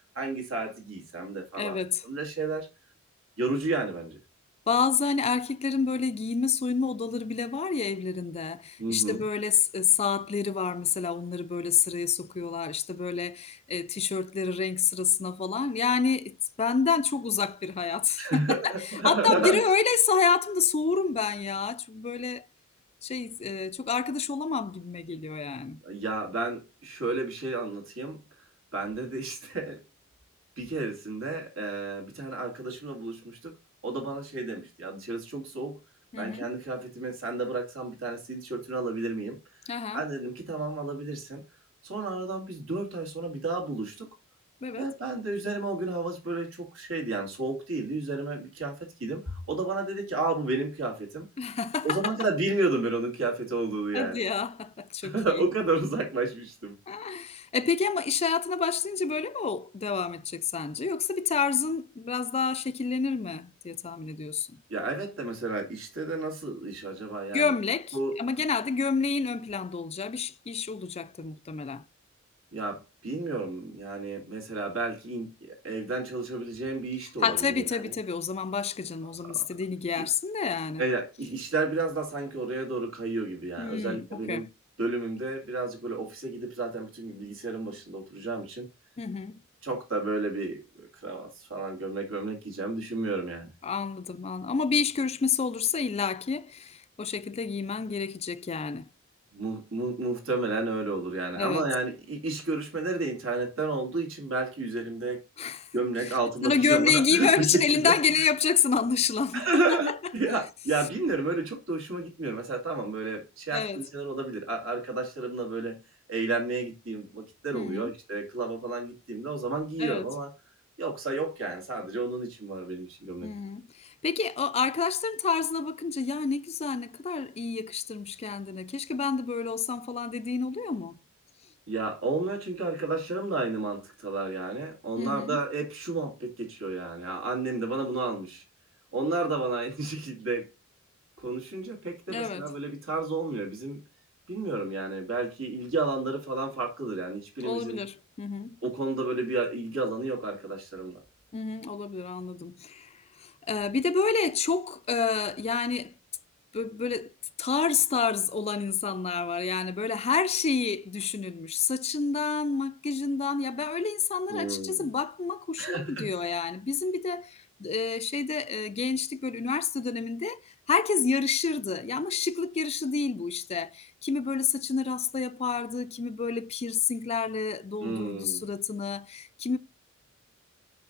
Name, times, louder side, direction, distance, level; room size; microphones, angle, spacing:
voice 1, 0.2-1.8 2.0-2.7 3.4-4.2 8.8-9.2 18.2-19.6 25.8-28.2 28.7-29.8 30.6-33.5 33.8-35.8 36.2-39.4 39.9-41.4 41.8-44.1 44.8-51.3 51.8-54.2 55.0-56.8 64.7-67.5 67.9-68.2 72.5-77.9 79.2-79.4 80.0-80.1 80.8-84.5 84.8-88.7 89.6-93.5 99.3-105.2 105.7-107.9 109.3-115.8 116.1-120.3 120.8-123.3 131.7-138.4 138.9-140.5 141.2-143.8 144.3-147.8 148.6-151.0 164.3-164.8 165.6-166.1 177.8-178.4, right 3 dB, 80° right, 2.2 m, -31 dB
voice 2, 1.5-2.0 4.7-18.7 19.0-22.4 23.0-25.8 36.1-36.5 39.7-40.0 44.6-44.9 51.4-52.2 53.9-55.5 56.9-64.6 67.3-71.8 77.2-80.8 83.6-84.5 89.0-89.4 93.6-98.9 101.4-101.6 105.4-105.7 106.0-106.1 106.4-109.5 113.5-113.8 117.5-117.9 119.8-120.0 123.2-131.0 135.0-135.4 142.1-142.5 147.4-148.6 151.3-152.9 153.2-155.9 156.5-157.1 157.4-170.4 170.7-179.6, left 6 dB, 30° left, 0.4 m, -28 dB
5.6 x 5.2 x 3.9 m
head